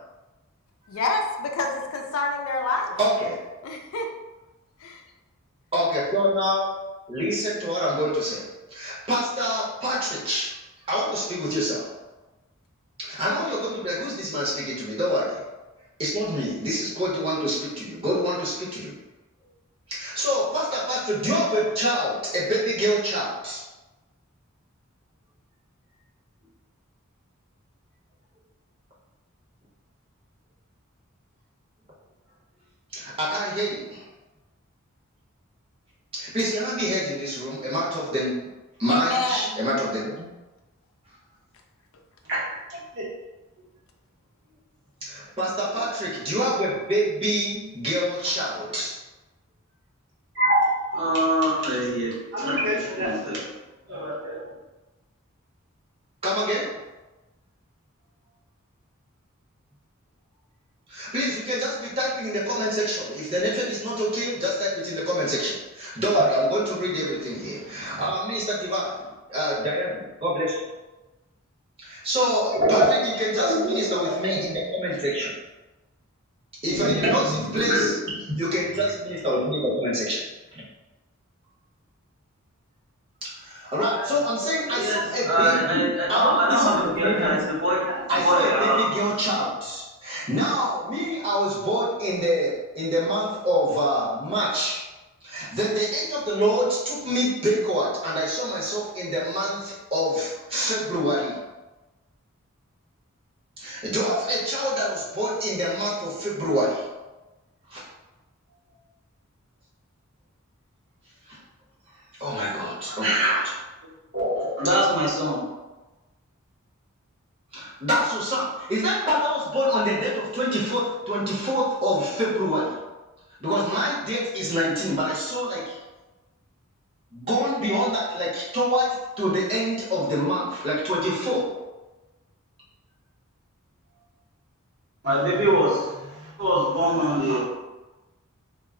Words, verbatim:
Yes, because it's concerning their life. Okay. Okay, so now listen to what I'm going to say. Pastor Patrick, I want to speak with you, sir. I know you're going to be like, who's this man speaking to me? Don't worry. It's not me. This is God who wants to speak to you. God wants to speak to you. So, Pastor Patrick, do you have a child, a baby girl child? I can't hear you. Please, can I be heard in this room? A matter of them marriage, a matter of them. Pastor Patrick, do you have a baby girl child? Uh, yeah. Come again? Please, you can just be typing in the comment section. If the network is not okay, just type it in the comment section. Don't worry, I'm going to read everything here. Uh, Minister Divine, uh, Diane, God bless you. So, Patrick, you can just minister with me in the comment section. If you're in a noisy place, you can just minister with me in the comment section. Alright, so I'm saying I saw a baby, uh, I saw a baby girl child. Now, me, I was born in the in the month of uh, March. Then the angel of the Lord took me backward, and I saw myself in the month of February. Do you have a child that was born in the month of February? Oh my God! Oh my God! That's my son. That's your son. Is that that was born on the date of twenty-fourth, twenty-fourth of February? Because my date is nineteen, but I saw like gone beyond that, like towards to the end of the month, like twenty-four. My baby was was born on the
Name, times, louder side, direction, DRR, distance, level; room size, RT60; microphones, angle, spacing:
voice 1, 0.9-3.0 3.6-4.1 4.8-5.0 38.9-39.6, left 3 dB, 75° left, 2 dB, 0.4 m, -27 dB
voice 2, 3.0-3.4 5.7-6.7 7.1-8.5 8.7-10.5 10.9-11.9 13.0-15.4 16.0-18.9 19.9-23.6 32.9-34.1 36.1-38.4 38.8-40.3 45.0-49.0 56.2-56.8 60.9-68.9 69.3-70.6 71.8-75.3 76.6-78.0 78.4-80.2 80.5-80.6 83.2-87.4 88.1-94.8 95.2-101.4 103.6-106.9 107.7-107.8 111.3-111.4 112.2-113.3 117.5-122.8 123.4-125.8 127.1-131.5, equal, 25° right, -7 dB, 0.8 m, -26 dB
voice 3, 42.7-43.0 45.6-45.7 50.3-50.6 50.9-53.5 53.9-54.4 66.1-66.4 67.5-68.0 72.5-72.9 73.4-74.5 76.7-77.9 78.2-78.4 83.9-84.1 84.6-88.8 112.9-113.4 114.1-115.4 135.0-137.4, right 1 dB, 55° right, -7 dB, 1.0 m, -24 dB
2.2 x 2.0 x 3.5 m, 1.1 s
head